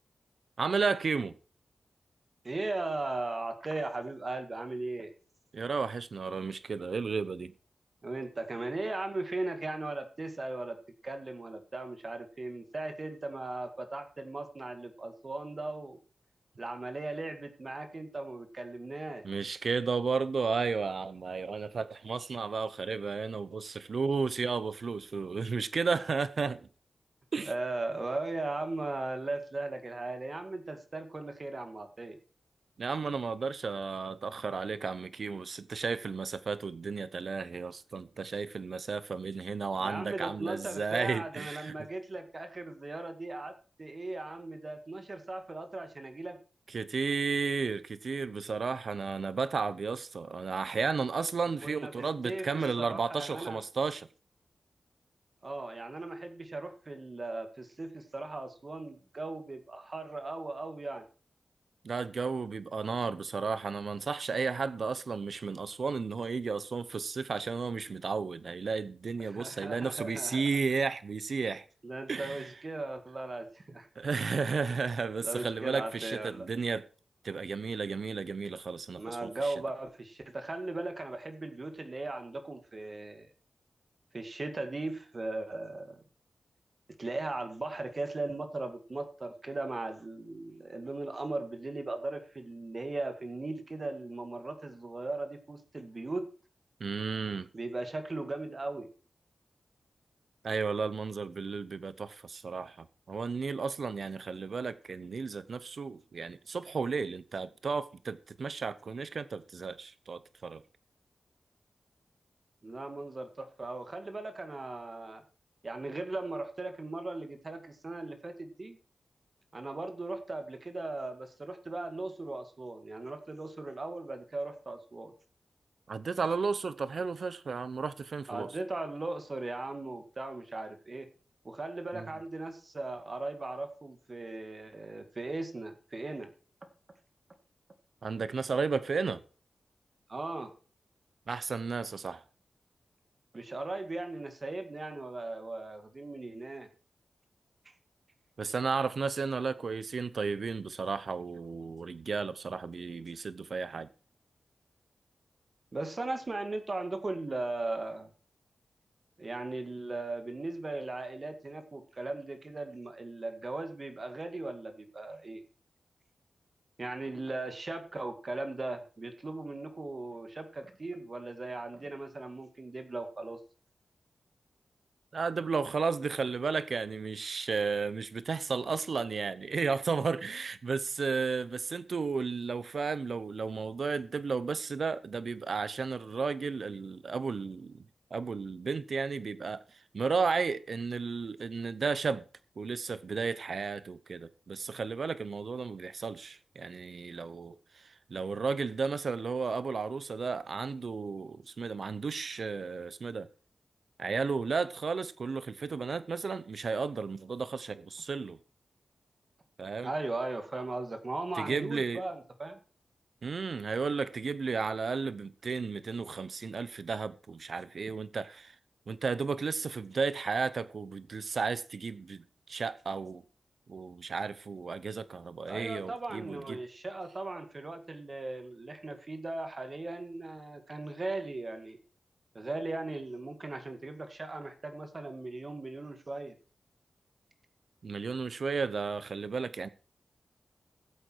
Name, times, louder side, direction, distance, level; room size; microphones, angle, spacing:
voice 1, 0.6-1.4 5.5-7.5 19.2-26.7 27.3-27.5 32.8-41.7 46.7-54.1 61.8-71.6 72.1-72.5 74.0-76.8 77.2-79.5 96.8-97.5 100.4-110.6 125.9-128.5 131.9-132.1 138.0-139.2 141.3-142.2 148.4-153.9 175.1-187.8 188.1-189.6 189.9-192.2 192.6-203.3 204.0-208.4 209.6-209.9 211.4-212.0 213.2-218.6 218.9-223.2 223.7-226.6 237.8-239.7, right 5 dB, 70° right, 0.8 m, -33 dB
voice 2, 2.4-5.1 8.0-10.8 11.0-16.0 16.6-19.2 27.4-32.2 39.8-46.4 51.6-53.6 55.4-61.1 69.2-70.5 71.8-73.9 75.2-76.5 79.0-83.3 84.1-86.0 87.0-96.3 97.5-98.9 112.6-115.2 115.6-118.8 119.5-125.1 128.3-131.1 131.4-136.3 140.1-140.5 143.3-146.7 155.7-158.1 159.2-165.4 166.8-173.4 209.8-212.6 225.5-231.8 232.3-236.4, right 2 dB, 50° right, 2.0 m, -38 dB
14.5 x 8.2 x 4.6 m
cardioid pair, 45°, 0 cm